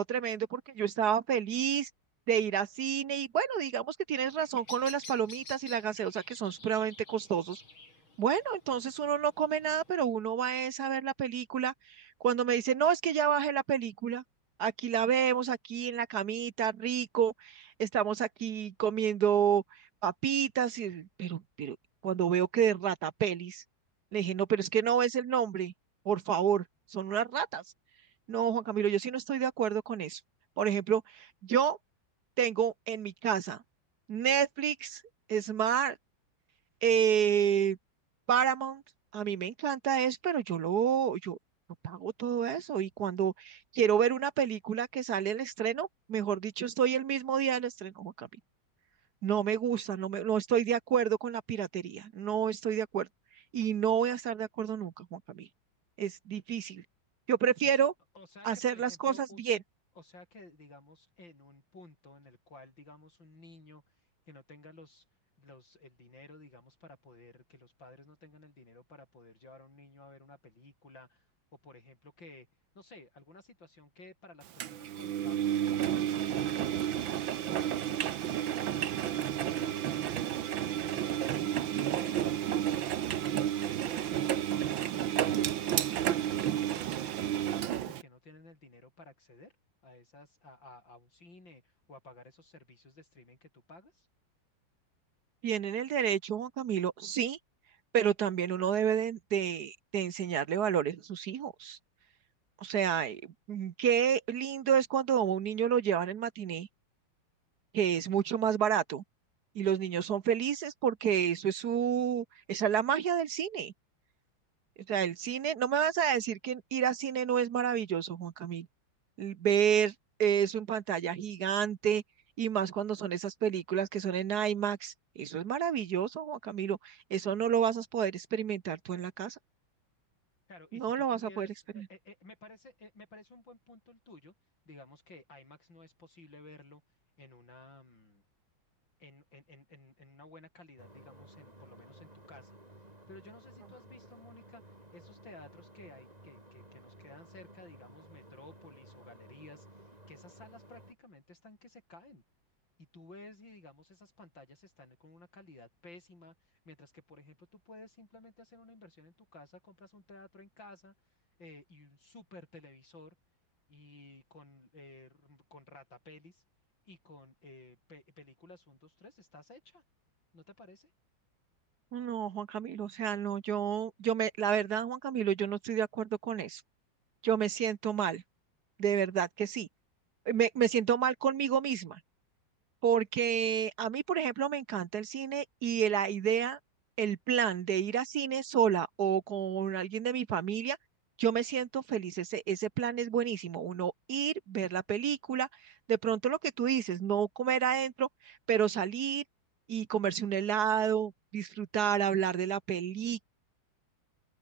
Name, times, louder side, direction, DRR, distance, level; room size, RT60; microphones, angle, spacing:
voice 1, 0.0-1.9 2.3-7.6 8.2-14.2 14.6-19.6 20.0-21.8 22.0-23.6 24.1-25.7 26.0-26.6 26.9-27.6 28.3-30.2 30.6-31.8 32.4-33.6 34.1-35.0 35.3-36.0 36.8-37.8 38.3-38.8 39.1-41.4 41.8-48.3 49.2-53.1 53.5-55.5 56.0-56.8 57.3-57.9 58.4-59.6 95.4-97.4 97.9-101.8 102.6-103.2 103.5-106.7 107.7-109.0 109.5-113.7 114.9-118.7 119.2-119.9 120.2-122.0 122.4-129.4 130.7-131.5 131.8-131.9 171.9-176.6 177.2-178.2 178.8-179.7 180.3-182.0 182.8-186.6 187.0-190.8 191.2-199.2 199.7-203.2, right 8 dB, 60° right, 1.4 m, -30 dB
Bird vocalization bird call bird song, 4.1-10.1, left 3 dB, 85° left, 7.4 m, -51 dB
voice 2, 58.1-59.4 60.0-65.0 65.4-71.3 71.6-72.5 72.7-79.2 79.6-81.0 81.5-85.9 86.2-89.5 89.8-94.1 130.5-134.3 134.7-136.8 137.2-138.2 139.0-142.6 143.1-152.2 152.8-160.9 161.4-163.2 163.7-166.4 166.9-169.8 170.3-170.9, left 2 dB, 65° left, 7.9 m, -54 dB
Engine, 74.6-88.0, right 11 dB, 75° right, 1.8 m, -31 dB
sound 1, 140.8-150.9, right 1 dB, 20° right, 4.8 m, -55 dB
open air
omnidirectional pair, 2.2 m